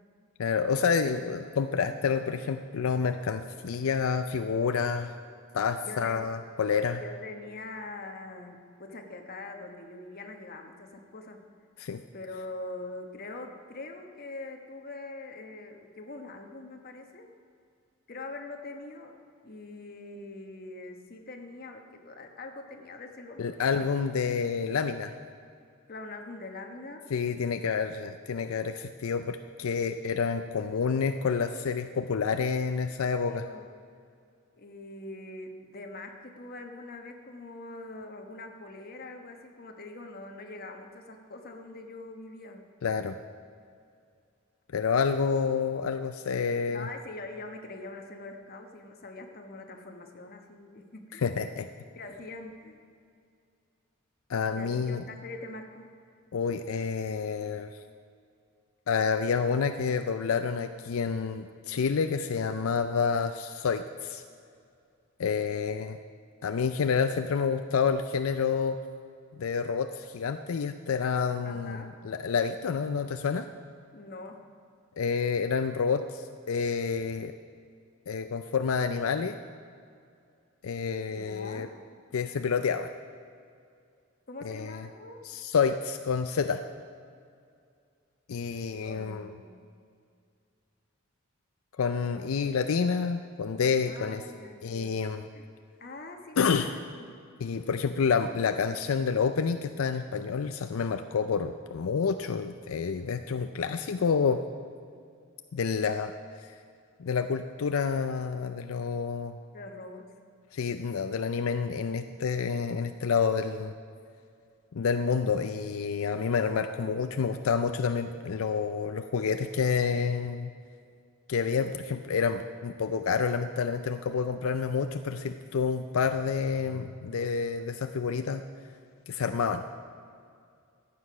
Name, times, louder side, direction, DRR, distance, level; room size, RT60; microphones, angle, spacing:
voice 1, 0.4-5.1 5.5-7.0 11.8-12.0 23.4-25.1 27.1-33.5 42.8-43.2 44.7-46.9 51.2-51.7 54.3-55.0 56.3-57.7 58.9-64.2 65.2-66.0 66.4-68.8 69.3-73.5 75.0-77.3 78.1-79.4 80.6-81.7 82.1-82.9 84.4-84.9 85.2-86.6 88.3-89.3 91.8-94.2 94.6-95.3 96.4-96.7 97.4-104.4 105.5-106.5 107.0-109.4 110.5-113.7 114.7-120.5 121.3-128.4 129.1-129.6, left 5 dB, 80° left, 8 dB, 0.4 m, -28 dB
voice 2, 5.8-6.3 7.0-11.5 12.1-17.3 18.1-19.2 19.4-23.9 25.9-27.1 33.3-33.7 34.6-42.7 46.7-51.3 51.9-52.8 54.5-55.9 71.4-72.0 73.9-74.5 81.1-81.8 84.3-85.2 88.8-89.6 92.1-92.5 93.8-95.5 95.8-97.2 109.5-110.2, left 2 dB, 45° left, 4 dB, 1.2 m, -43 dB
14.0 x 8.7 x 6.1 m, 2.4 s
head